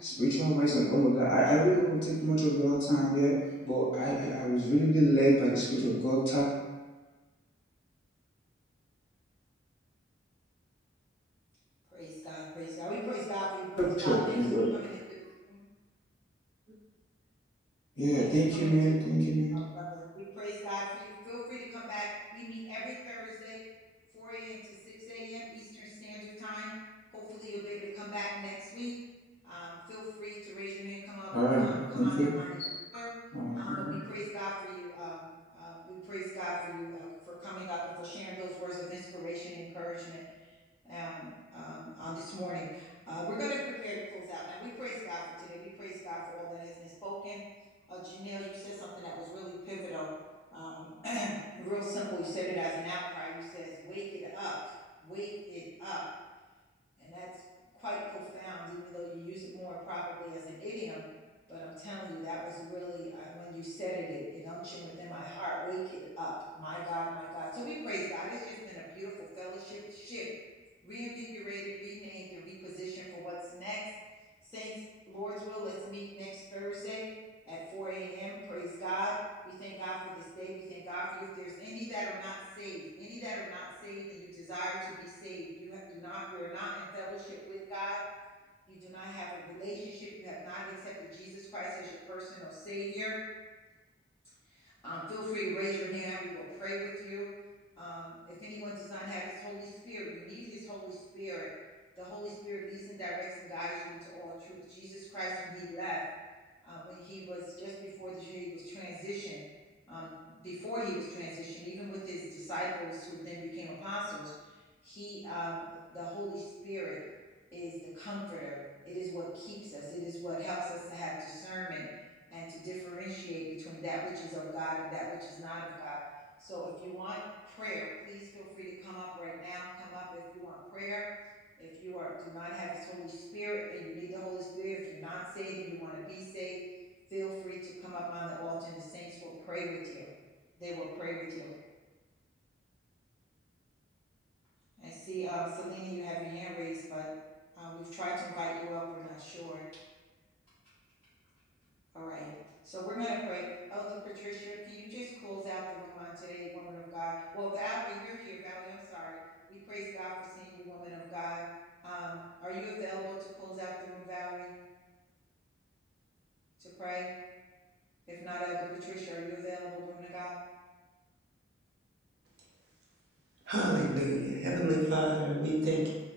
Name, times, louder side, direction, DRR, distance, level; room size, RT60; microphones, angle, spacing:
voice 1, 0.0-3.4 3.6-6.5 13.8-14.7 18.0-19.7 31.3-32.7 33.3-34.0, right 1 dB, 75° left, -7 dB, 1.2 m, -27 dB
voice 2, 11.9-14.4 14.7-15.2 15.5-15.6 18.2-19.1 19.5-22.1 22.3-23.6 24.1-26.7 27.1-28.9 29.4-31.3 31.6-32.6 32.9-33.1 33.5-40.5 40.8-47.4 47.9-50.1 50.5-54.7 55.0-56.0 57.0-57.4 57.7-61.0 61.5-70.2 70.8-73.8 74.5-74.7 75.1-77.0 77.5-79.1 79.4-88.0 88.7-93.2 94.5-97.3 97.8-101.5 102.0-106.0 106.7-109.4 109.9-117.0 117.5-118.6 118.8-121.9 122.3-126.0 126.4-127.2 127.4-131.0 131.6-136.6 137.1-140.1 140.6-141.5 144.8-147.1 147.5-149.7 151.9-152.3 152.6-153.4 153.7-159.2 159.5-161.4 161.8-164.5 166.8-167.1 168.1-170.4, equal, 15° left, -14 dB, 0.7 m, -40 dB
voice 3, 173.5-175.9, right 1 dB, 65° right, -4 dB, 0.7 m, -29 dB
3.5 x 2.1 x 2.5 m, 1.2 s
head